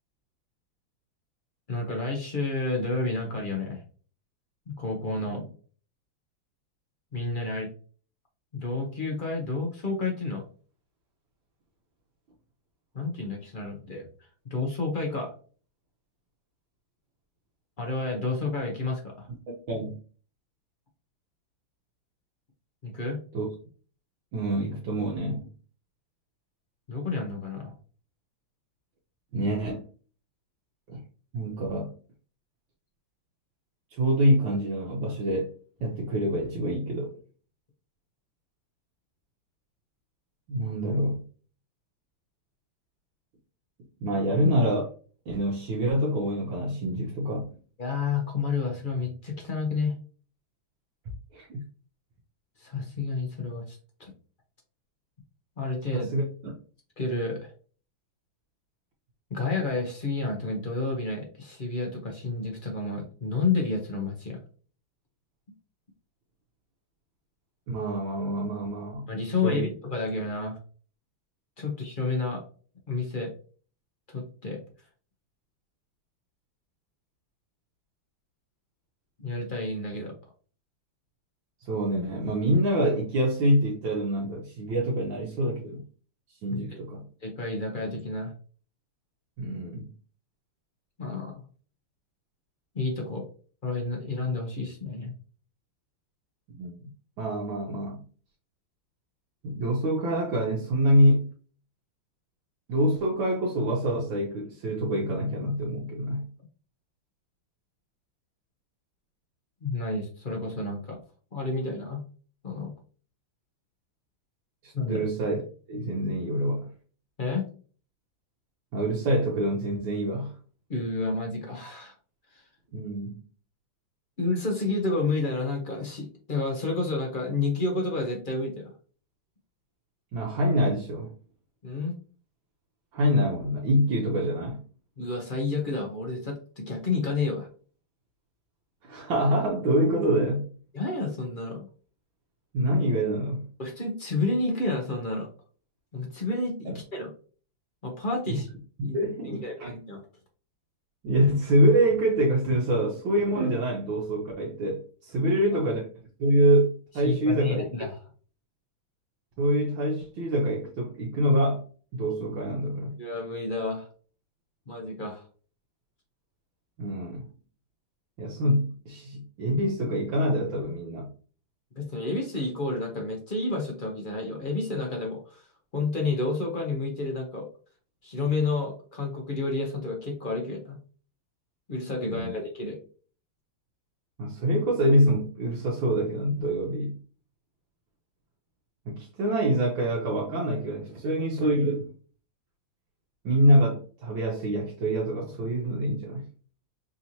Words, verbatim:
なんか来週土曜日なんかあるよね。高校のみんなであれ、同級会、同窓会っていうのなんて言うんだっけ、そういうのって。同窓会か。あれは同窓会行きますか？確かに。行く？どう、うん、行くと思うね。どこでやるのかな？ね。なんか、ちょうどいい感じの場所でやってくれれば一番いいけど、なんだろう。まあ、やるなら、え、でも渋谷とか多いのかな、新宿とか。いやー、困るわ。それはめっちゃ汚くね。さすがにそれはちょっと、ある程度さすがに。つける。ガヤガヤしすぎやん。特に土曜日の渋谷とか新宿とかも飲んでるやつの街やん。まあまあまあまあまあ、まあ、理想はエビそういう、とかだけどな。ちょっと広めなお店取ってやりたいんだけど。そうね。まあみんなが行きやすいって言ったら、でもなんか渋谷とかになりそうだけどね、新宿で、とか。でかい居酒屋的な。うん。まあ、いいとこ、これ選んでほしいですね。うん、まあまあまあ。同窓会だからね、そんなに、同窓会こそわざわざ行く、するとこ行かなきゃなって思うけどね。何、それこそなんか、あれみたいな。あの、ちょっとうるなんだろさい。全然いい、俺は。う。えあ、うるさいとかでも全然いいわ。うーわ、マジか。うん。うるさすぎるとこ無理だな。なんかし、だからそれこそなんか肉横とかは絶対無理だよ。まあ、入んないでしょ。ん入んないもんな。一級とかじゃない。うわ、最悪だわ。俺だって逆に行かねえわ。はあ、どういうことだよ。やや、そんなの。何が嫌なの？俺普通に潰れに行くやん、そんなの。なんか潰れに行きたいの。まあ、パーティーし、行ってみたいな感じじゃん。いや、潰れ行くっていうか、普通にさ、そういうもんじゃないの、同窓会って。潰れるとかじゃなくて、そういう大衆居酒心配ねえ屋行く、やつだ。そういう大衆居酒屋行くと、行くのが同窓会なんだから。うわ、無理だわ。マジか。うん。いや、その、し恵比寿とか行かないだよ、多分みんな。別に恵比寿イコールなんかめっちゃいい場所ってわけじゃないよ。恵比寿の中でも本当に同窓会に向いてるなんか広めの韓国料理屋さんとか結構あるけどな。うるさくガヤうん。ができる。まあ、それこそ恵比寿もうるさそうだけど、土曜日。汚い居酒屋かわかんないけどね、普通にそういう、みんなが食べやすい焼き鳥屋とかそういうのでいいんじゃない？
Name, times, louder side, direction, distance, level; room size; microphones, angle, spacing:
voice 1, 1.7-3.8 4.7-5.5 7.1-7.7 8.5-10.4 12.9-14.1 14.5-15.3 17.8-19.3 22.8-23.2 26.9-27.7 47.8-49.9 52.6-54.1 55.6-56.1 57.0-57.5 59.3-64.4 69.1-70.6 71.6-72.4 72.9-73.3 74.1-74.6 79.2-80.1 86.5-86.8 87.2-88.3 91.0-91.4 92.7-93.2 93.6-95.1 109.6-111.0 111.3-112.0 112.4-112.7 114.7-115.0 117.2-117.5 120.7-121.9 122.3-122.4 124.2-128.7 131.6-131.9 135.0-137.5 140.7-141.7 143.6-145.3 145.9-147.1 147.8-148.5 148.8-149.0 149.3-150.0 155.2-155.3 157.0-158.0 163.0-163.9 164.7-165.2 171.8-175.5 175.7-177.5 178.0-180.8 181.7-182.8, left 3 dB, 40° left, 0.7 m, -30 dB
voice 2, 19.5-20.0 23.3-23.5 24.3-25.5 29.3-29.9 30.9-31.0 31.3-32.0 33.9-35.5 35.8-37.1 40.5-41.2 44.0-44.9 45.3-47.5 51.3-51.6 55.9-56.5 67.7-69.1 69.4-69.7 81.6-85.8 86.4-87.0 89.4-89.9 96.5-96.8 97.2-98.0 99.4-101.3 102.7-106.3 114.6-115.4 115.7-116.7 118.7-120.3 122.7-123.2 130.1-131.1 132.9-134.6 138.8-140.5 142.5-143.5 146.6-146.7 148.3-148.4 148.9-149.4 151.0-155.8 156.2-157.6 159.4-161.6 161.9-163.0 166.8-167.2 168.2-171.1 182.1-182.3 184.2-187.0 188.9-191.9 193.2-196.3, equal, 75° right, 1.6 m, -25 dB
5.5 x 2.9 x 2.7 m
omnidirectional pair, 2.2 m